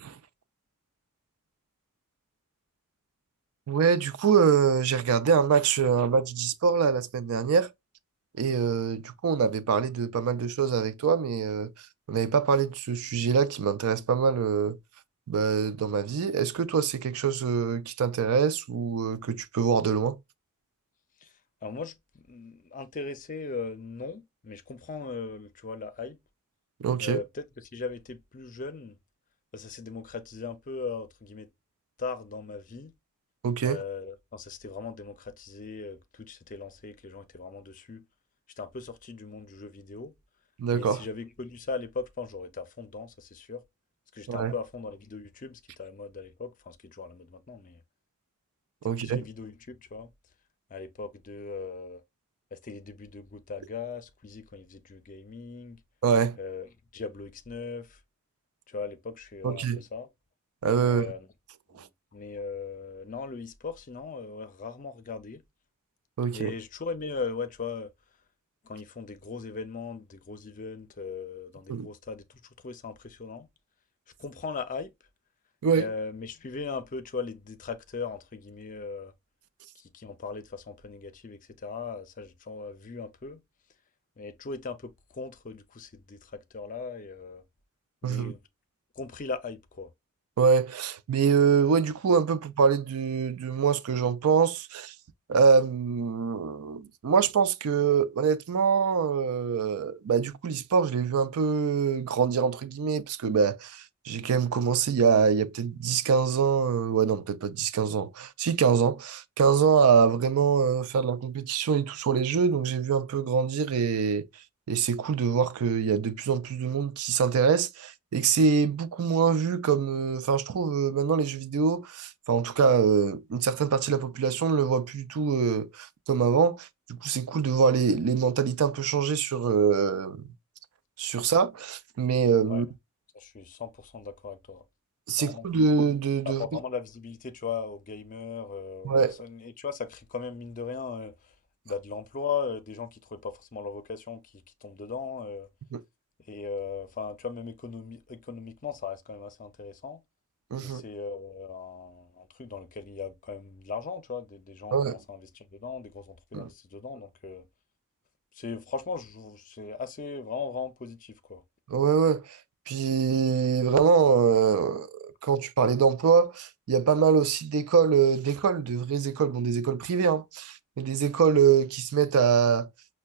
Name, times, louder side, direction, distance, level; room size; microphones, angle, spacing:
voice 1, 3.7-7.7 8.4-11.7 12.1-14.8 15.3-20.2 26.8-27.2 33.4-33.8 40.6-41.0 44.3-44.5 48.8-49.2 56.0-56.4 59.4-59.8 60.6-61.1 61.8-61.9 66.2-66.5 71.7-71.9 75.6-75.9 88.0-88.3 90.4-94.9 95.3-114.3 114.7-130.2 131.0-132.7 135.1-136.5 138.8-139.1 145.7-145.8 150.5-150.8 154.7-155.0 156.3-156.5 161.7-162.2 162.7-172.7, right 6 dB, 85° right, 0.4 m, -24 dB
voice 2, 21.6-26.2 27.0-29.0 29.5-31.5 32.0-32.9 33.6-38.0 38.6-40.1 40.7-43.6 44.1-47.8 48.8-50.1 50.7-52.0 52.5-55.8 56.4-56.7 56.9-58.0 58.7-60.1 60.8-61.3 61.7-65.4 66.3-67.9 68.6-73.5 74.2-74.9 75.8-79.1 79.8-83.4 84.2-87.4 88.0-88.4 89.0-89.9 132.5-132.6 133.1-134.6 135.2-135.7 136.3-138.9 139.2-141.2 141.7-144.3 144.6-145.5 146.3-150.0 150.6-157.5 158.3-161.4, left 5 dB, 35° left, 0.5 m, -38 dB
5.5 x 2.2 x 2.3 m
head